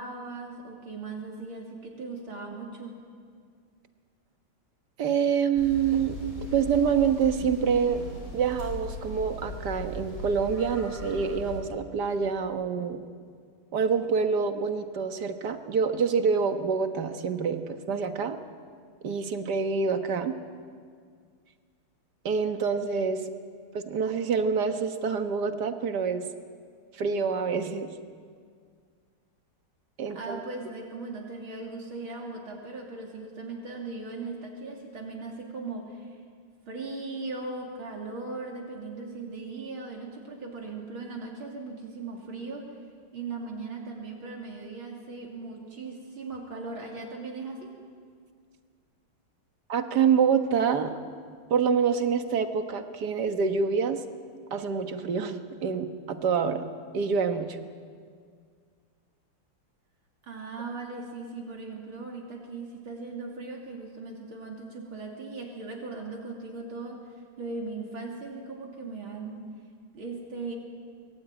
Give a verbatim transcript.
o qué más hacías y qué te gustaba mucho? Em, pues normalmente siempre viajábamos como acá en Colombia, no sé, í- íbamos a la playa o, o algún pueblo bonito cerca. Yo, yo soy de Bo- Bogotá, siempre pues nací acá y siempre he vivido acá. Entonces, pues no sé si alguna vez has estado en Bogotá, pero es frío a veces. Ah, pues Entonces, eh, como no he tenido el gusto de ir a Bogotá, pero, pero sí justamente donde vivo en el Táchira, sí también hace como frío, calor, dependiendo si es de día o de noche, porque por ejemplo en la noche hace muchísimo frío, en la mañana también, pero al mediodía hace muchísimo calor. ¿Allá también es así? acá en Bogotá, por lo menos en esta época que es de lluvias, hace mucho frío en, a toda hora y llueve mucho. Ah, vale, sí, sí, por ejemplo, ahorita aquí sí está haciendo frío, que justo me estoy tomando un chocolate y aquí recordando contigo todo lo de mi infancia, así como que me dan, este,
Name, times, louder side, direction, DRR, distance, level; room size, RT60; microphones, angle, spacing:
voice 1, 0.0-3.0 30.1-36.2 36.7-42.8 43.1-47.7 60.2-67.1 67.4-69.5 69.9-70.6, right 3 dB, 75° right, 0 dB, 3.7 m, -38 dB
voice 2, 5.0-8.0 8.3-13.0 13.7-18.4 19.0-20.4 22.3-23.2 23.7-26.3 26.9-27.9 30.0-30.4 49.7-50.9 51.5-54.0 54.5-56.7 56.9-57.6, right 6 dB, 55° right, 7 dB, 1.9 m, -26 dB
sound 1, 5.6-11.6, equal, 80° left, 7.6 m, -39 dB
25.0 x 21.0 x 9.2 m, 2.1 s
omnidirectional pair, 2.3 m